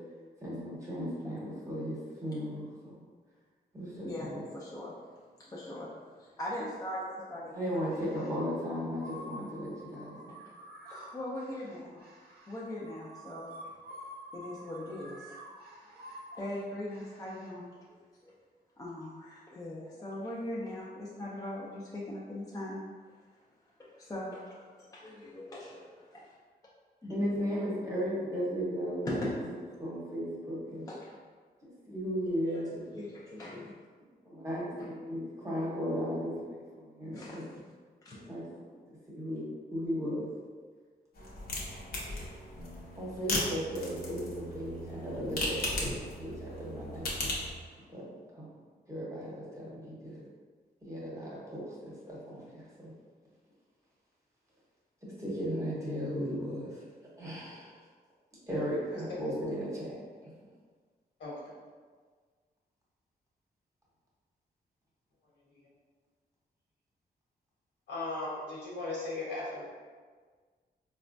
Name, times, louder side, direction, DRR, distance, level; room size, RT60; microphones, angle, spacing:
voice 1, 0.4-3.0 3.7-4.4 7.5-10.4 27.1-29.4 29.8-30.9 31.9-32.8 34.2-37.4 38.2-40.3 42.0-42.2 43.0-47.1 47.9-48.0 48.3-48.5 48.9-50.3 50.9-52.9 55.0-56.7 57.2-57.7 58.5-60.3, equal, 20° right, -7 dB, 0.9 m, -36 dB
voice 2, 4.0-4.9 5.5-8.0 10.3-10.4 10.8-14.0 14.3-15.4 16.3-18.3 18.8-22.8 23.1-23.2 23.8-26.3 27.0-27.1 29.1-29.5 30.9-31.2 32.4-33.7 37.1-37.5 38.0-38.4, left 1 dB, 20° left, -6 dB, 0.4 m, -41 dB
sound 1, 7.8-8.4 8.9-17.5, equal, 70° right, 0.6 m, -49 dB
sound 2, 41.1-47.6, left 1 dB, 60° left, 0.7 m, -37 dB
voice 3, 61.2-61.6 65.5-65.7 67.9-69.6, left 2 dB, 85° left, -6 dB, 1.1 m, -37 dB
4.1 x 2.1 x 2.5 m, 1.5 s
wide cardioid pair, 145°, 17 cm